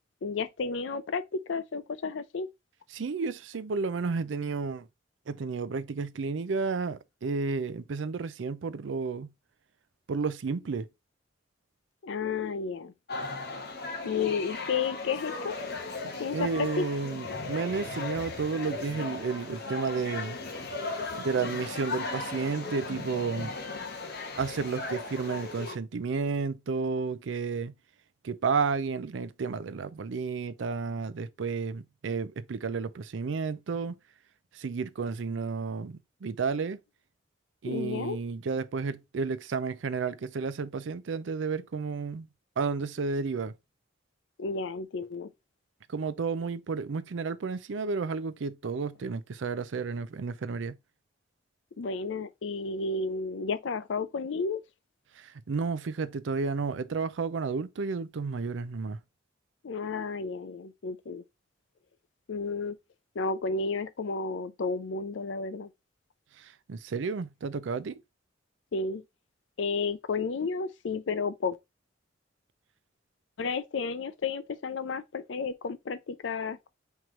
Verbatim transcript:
¿Ya has tenido prácticas o cosas así? Sí, eso sí, por lo menos he tenido, he tenido prácticas clínicas, eh, empezando recién por lo, por lo simple. Ah, ya. ¿Y qué, qué has hecho en esas prácticas? Eh, me han enseñado todo lo que es el, el- el tema de, de la admisión del paciente, tipo hacer los que firmen el consentimiento, que, que paguen, el tema de las bolitas, después eh, explicarle los procedimientos, seguir con signos vitales. ¿Ya? Y ya después el, el examen general que se le hace al paciente antes de ver cómo, a dónde se deriva. Ya entiendo. Es como todo muy, por- muy general por encima, pero es algo que todos tienen que saber hacer en, enf- en enfermería. Buena. ¿Y ya has trabajado con niños? No, fíjate, todavía no. He trabajado con adultos y adultos mayores nomás. Ah, ya, ya, entiendo. Mm, no, con niños es como todo un mundo, la verdad. ¿En serio? ¿Te ha tocado a ti? Sí. Eh, con niños sí, pero poco. Ahora este año estoy empezando más pr- eh, con prácticas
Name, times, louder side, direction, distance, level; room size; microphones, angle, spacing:
voice 1, 0.2-2.5 12.0-12.9 14.0-15.6 16.2-16.8 37.7-38.2 44.4-45.3 51.8-54.6 59.6-61.2 62.3-62.8 63.2-65.7 68.7-69.0 69.6-71.6 73.4-76.7, left 4 dB, 75° left, 0.5 m, -32 dB
voice 2, 2.9-4.9 5.3-9.3 10.1-10.9 16.3-20.4 21.2-23.5 24.4-27.7 28.2-33.9 34.5-36.8 37.6-42.3 42.6-43.5 45.9-50.8 55.2-59.0 66.4-68.0, right 4 dB, 75° right, 0.5 m, -32 dB
sound 1, 13.1-25.8, left 3 dB, 55° left, 1.1 m, -37 dB
4.5 x 3.1 x 3.7 m
head